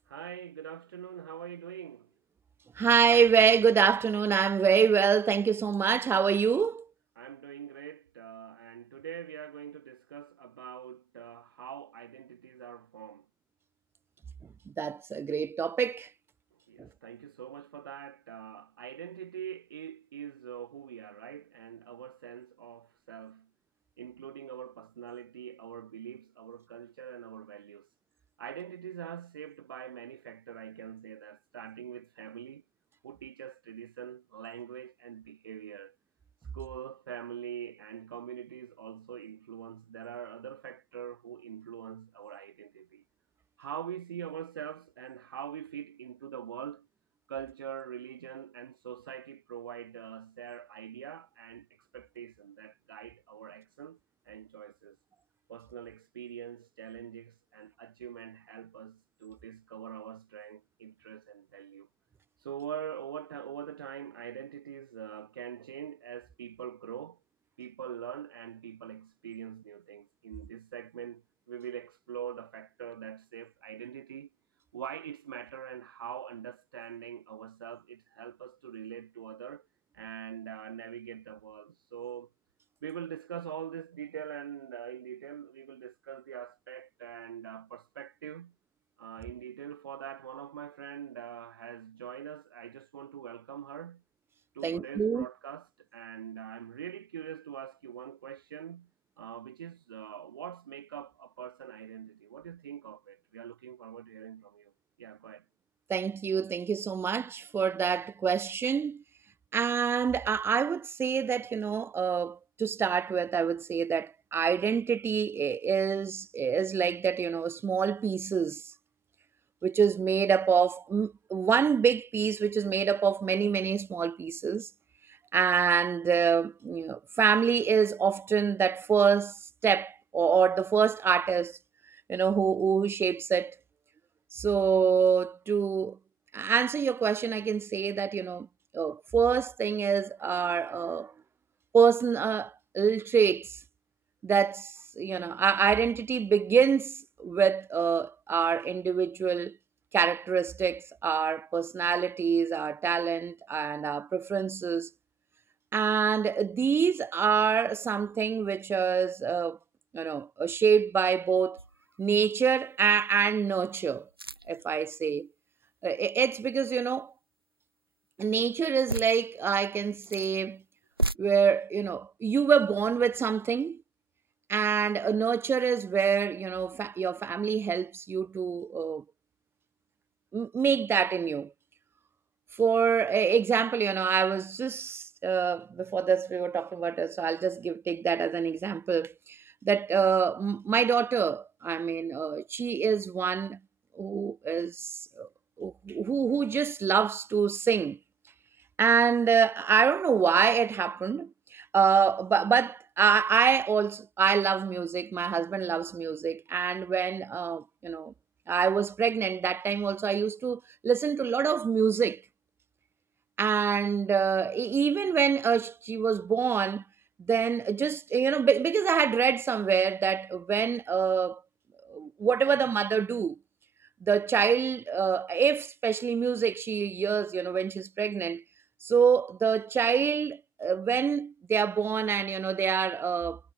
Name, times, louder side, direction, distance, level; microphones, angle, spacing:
voice 1, 0.1-2.1 7.2-13.3 16.7-23.5 24.0-27.9 28.4-32.6 33.0-36.0 36.4-43.0 43.6-46.9 47.3-54.0 54.2-55.0 55.5-61.9 62.4-67.2 67.6-71.2 71.5-74.3 74.7-79.7 79.9-82.3 82.8-88.5 89.0-94.0 94.5-98.9 99.2-104.7 105.0-105.5, right 9 dB, 70° right, 2.6 m, -43 dB
voice 2, 2.8-6.8 14.8-16.1 16.8-16.9 94.6-95.3 105.9-109.0 109.5-118.6 119.6-124.7 125.3-129.3 129.6-131.6 132.1-133.5 134.3-136.0 136.3-138.5 138.7-141.1 141.7-143.6 144.2-149.5 149.9-154.9 155.7-159.6 159.9-161.6 162.0-164.0 164.5-165.3 165.8-167.1 168.2-170.6 171.2-173.8 174.5-179.0 180.3-181.5 182.6-189.4 189.6-193.6 194.0-195.3 195.6-198.0 198.8-208.1 208.5-212.2 213.4-216.8 217.3-221.4 221.9-223.4 224.0-228.4 228.8-233.4, right 7 dB, 20° right, 0.6 m, -26 dB
sound 1, 161.6-162.0 162.5-162.6 164.1-164.7 168.8-169.1 169.8-170.3 170.8-171.2, right 2 dB, 90° right, 1.8 m, -32 dB
figure-of-eight pair, 80°, 12 cm